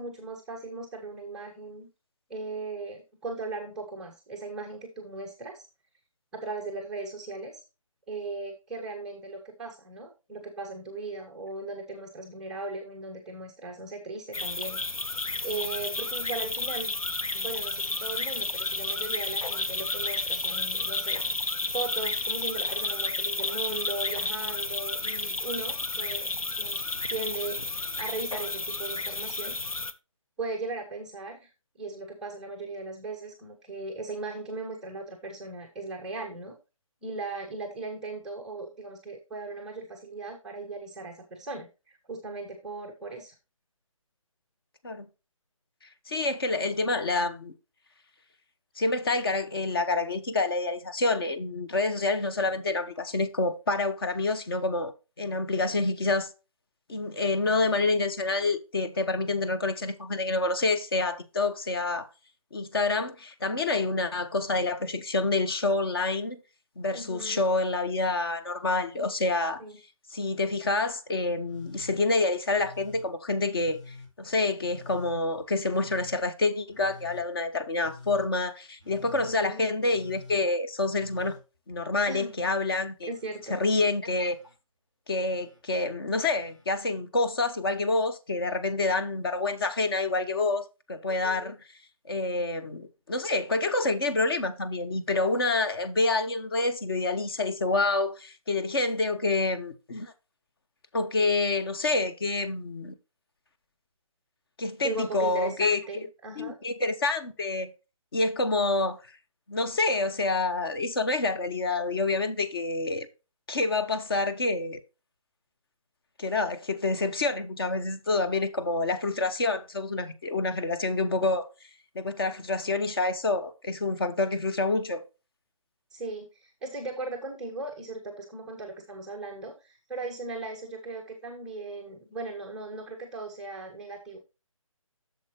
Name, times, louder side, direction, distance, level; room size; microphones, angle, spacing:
voice 1, 0.0-1.9 2.3-5.7 6.3-7.6 8.1-14.8 15.4-16.9 17.3-21.2 21.7-26.3 26.6-26.8 27.1-29.6 30.4-36.6 37.0-43.3 66.9-67.4 69.6-69.8 79.1-79.7 82.0-82.3 83.0-83.6 91.2-91.5 104.8-106.6 125.9-134.2, right 3 dB, 5° right, 0.5 m, -38 dB
sound 1, 14.3-29.9, left 2 dB, 80° left, 0.9 m, -31 dB
voice 2, 46.1-47.5 48.8-54.9 55.2-56.3 56.9-62.1 62.5-66.4 66.8-69.6 70.1-81.4 81.7-83.1 83.5-84.4 85.1-91.6 92.0-100.1 100.9-102.9 104.6-105.8 106.4-107.7 108.1-109.0 109.5-113.1 113.5-114.8 116.2-121.5 121.9-125.0, left 3 dB, 40° left, 1.0 m, -27 dB
Telephone, 71.5-72.0 72.5-73.1 73.5-74.1 74.6-75.2 75.6-76.2 76.7-77.2 77.7-78.3 78.8-79.3 79.8-80.4 80.9-82.5 82.7-83.5 84.0-84.5 85.1-85.6 86.1-86.6 87.8-87.9, left 4 dB, 60° left, 2.8 m, -49 dB
8.2 x 6.8 x 3.0 m
figure-of-eight pair, 150°, 18 cm